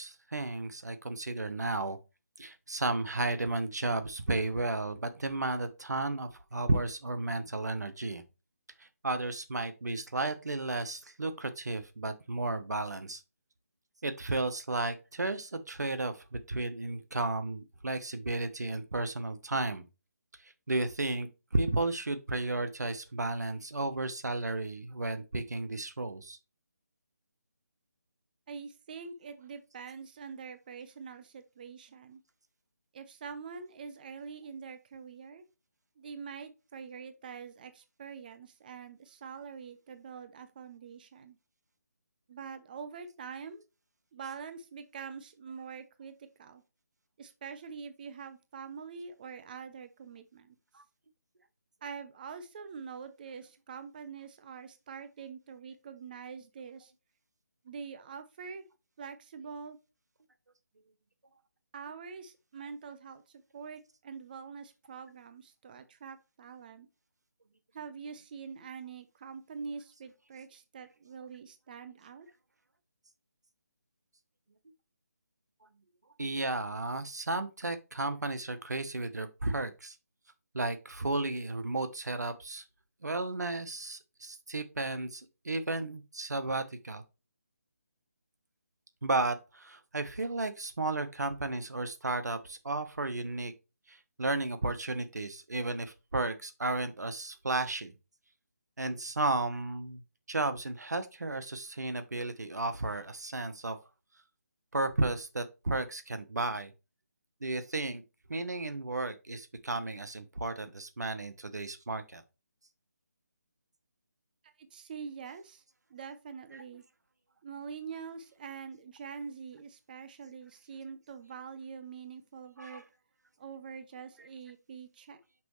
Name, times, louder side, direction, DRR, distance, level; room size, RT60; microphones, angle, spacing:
voice 1, 0.0-2.0 2.4-8.2 8.8-13.2 14.0-19.8 20.4-21.3 21.5-26.4 50.7-50.8 61.9-62.0 76.2-80.0 80.5-82.6 83.0-87.0 89.0-93.5 93.9-97.9 98.8-100.0 100.3-103.8 104.7-106.7 107.4-108.0 108.3-112.2 116.5-116.6 122.6-122.8, right 2 dB, 90° right, 9 dB, 1.1 m, -33 dB
voice 2, 28.5-32.2 32.9-35.4 36.0-41.4 42.3-43.6 44.1-46.6 47.2-50.5 51.8-56.9 57.6-58.6 59.0-59.8 61.7-66.9 67.7-72.3 114.6-115.6 115.9-116.8 117.4-122.8 123.4-125.2, right 6 dB, 30° right, 10 dB, 0.8 m, -45 dB
6.4 x 6.0 x 3.1 m, 0.28 s
figure-of-eight pair, 160°, 9 cm